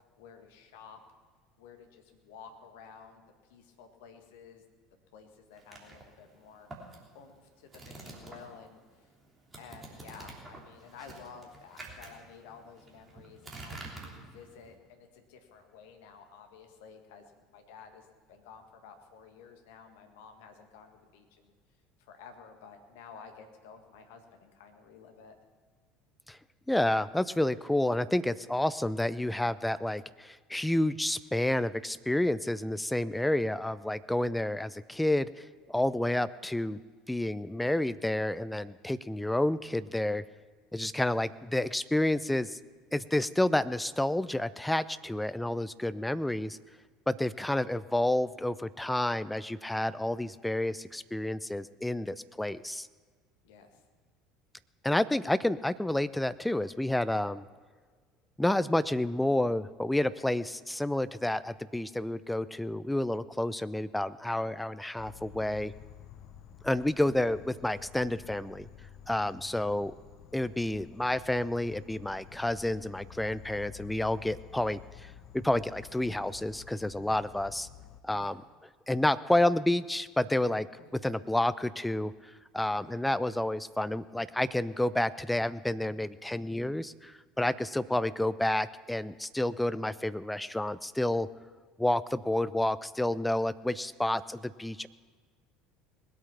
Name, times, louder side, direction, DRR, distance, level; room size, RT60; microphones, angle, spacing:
voice 1, 0.2-1.0 1.6-3.2 3.5-4.6 5.1-6.7 7.1-9.1 9.5-21.5 22.0-25.4 53.4-53.8 78.2-78.4 80.8-80.9 82.7-83.0, left 6 dB, 65° left, 5 dB, 1.6 m, -52 dB
sound 1, 5.6-8.7 9.0-14.8, right 2 dB, 20° right, 3.2 m, -48 dB
voice 2, 26.7-36.8 37.1-40.2 40.7-42.6 42.9-46.6 47.1-52.9 54.8-57.4 58.4-65.7 66.6-68.7 69.1-69.9 70.3-77.7 78.0-78.4 78.9-80.7 81.0-82.1 82.5-91.3 91.8-94.9, left 1 dB, 5° left, 15 dB, 0.5 m, -30 dB
Insect, 65.0-78.0, left 10 dB, 45° left, 0.8 m, -51 dB
20.0 x 8.6 x 5.8 m, 1.5 s
figure-of-eight pair, 65°, 0 cm